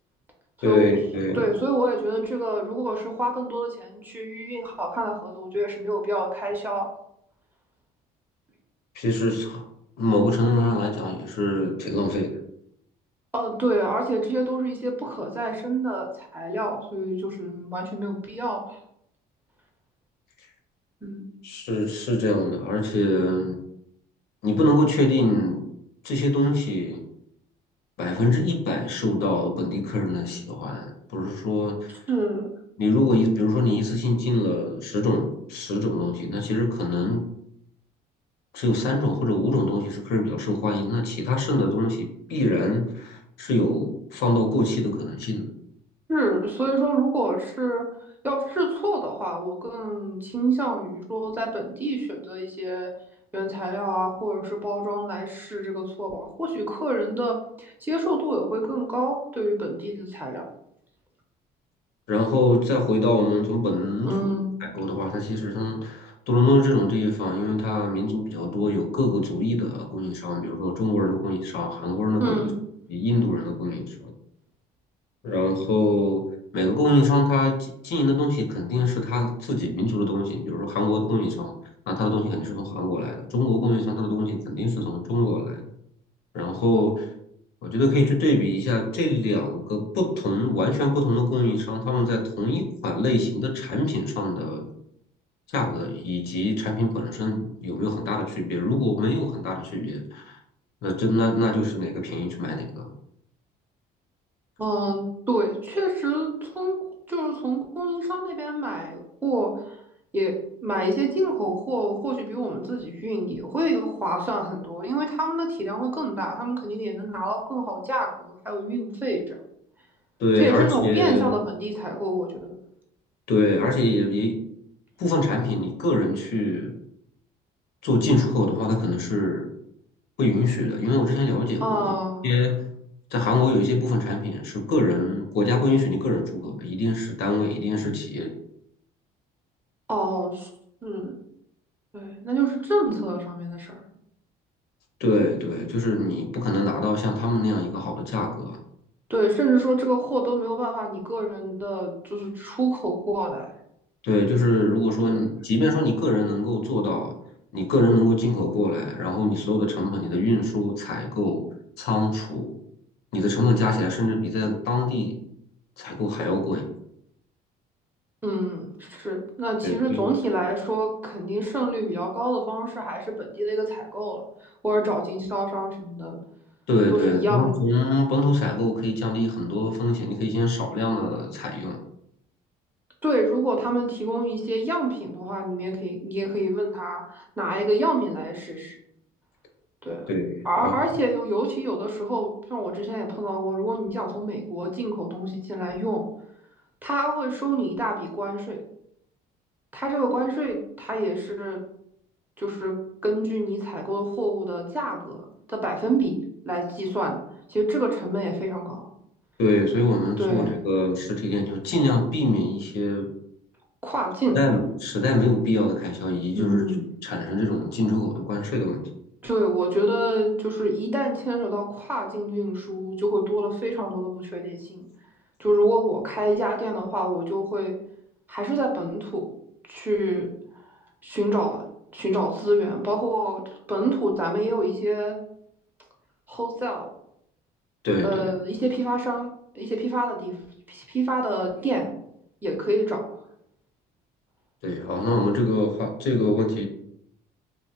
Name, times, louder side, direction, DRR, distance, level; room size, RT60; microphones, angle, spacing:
voice 1, 0.6-1.5 9.0-9.6 10.0-12.4 21.4-23.6 24.4-25.6 26.0-27.0 28.0-32.0 32.8-37.2 38.5-45.5 62.1-72.5 72.9-74.1 75.2-76.2 76.5-81.5 81.9-85.6 86.3-87.0 87.6-94.7 95.5-100.4 100.8-102.9 120.2-121.3 123.3-124.4 125.0-126.7 127.8-129.5 130.2-131.9 132.2-132.7 133.1-138.3 145.0-148.6 154.0-157.1 157.5-161.4 161.8-162.5 163.1-165.2 165.8-166.7 169.6-170.0 176.7-181.8 190.1-190.7 209.4-213.1 214.3-216.6 217.0-218.8 237.8-238.3 244.6-246.6, left 2 dB, 75° left, 3 dB, 0.6 m, -24 dB
voice 2, 1.3-6.9 13.3-18.8 21.0-21.2 32.1-32.5 46.1-47.8 48.2-52.9 53.3-60.5 64.0-64.5 72.2-72.6 104.6-106.8 107.1-109.8 110.1-110.4 110.6-119.2 120.3-122.6 131.6-132.4 137.8-138.0 139.9-140.5 140.8-141.2 141.9-143.8 149.1-153.5 155.0-155.3 168.2-176.2 176.9-177.6 178.2-178.3 183.0-188.8 189.8-190.1 190.4-196.0 196.8-198.6 199.7-201.6 202.4-202.7 203.0-205.2 205.5-206.2 206.4-207.2 207.5-208.9 210.2-210.6 213.8-214.4 216.4-216.9 219.2-224.8 225.4-227.7 228.3-229.3 229.7-230.3 231.0-233.4 233.7-235.2 236.3-236.8 238.0-240.4 240.7-241.9 242.4-243.2, right 1 dB, 10° right, 0 dB, 0.5 m, -27 dB
2.8 x 2.1 x 2.8 m, 0.73 s
cardioid pair, 110°, 17 cm